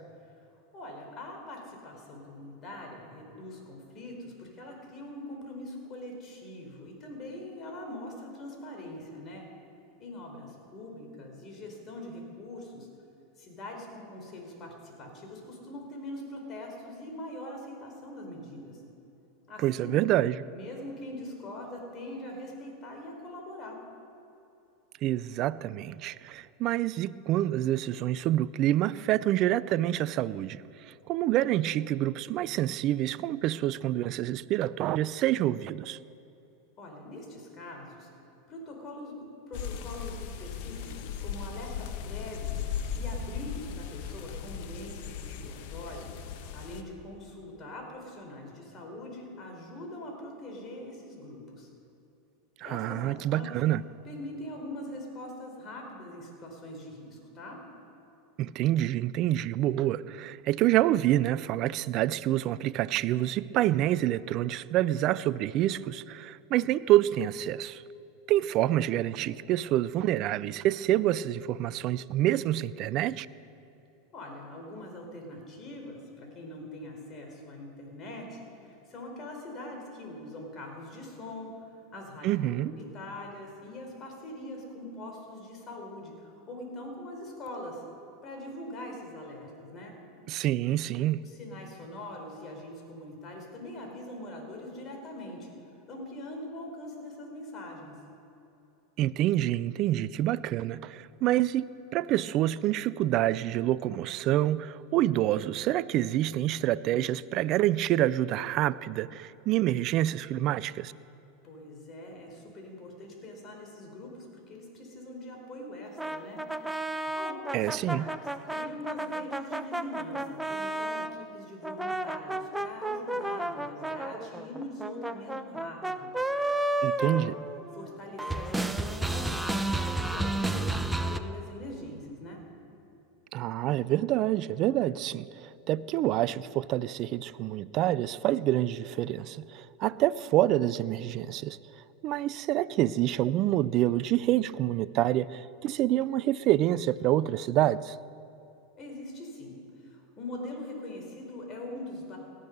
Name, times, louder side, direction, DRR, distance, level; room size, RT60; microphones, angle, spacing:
voice 1, 0.7-9.4 10.0-12.9 13.4-18.8 19.5-19.9 20.5-23.8 36.8-38.1 38.5-46.1 46.4-51.7 52.6-53.5 54.0-57.6 74.1-81.5 81.9-87.8 88.2-89.9 91.2-95.5 95.9-97.9 111.4-118.2 118.5-126.1 127.0-127.2 127.7-132.4 148.8-152.2, left 1 dB, 35° left, 1 dB, 4.7 m, -42 dB
voice 2, 19.6-20.4 25.0-36.0 52.6-53.8 58.4-67.8 68.3-73.3 82.2-82.7 90.3-91.2 99.0-110.9 117.5-118.1 126.8-127.3 133.3-141.6 142.0-148.0, right 14 dB, 50° right, 18 dB, 0.4 m, -27 dB
sound 1, 39.5-46.8, left 7 dB, 60° left, 1.2 m, -37 dB
sound 2, 116.0-121.1 121.6-127.9 128.2-131.2, right 2 dB, 5° right, 0.8 m, -32 dB
18.5 x 12.5 x 5.4 m, 2.8 s
hypercardioid pair, 95°, 0 cm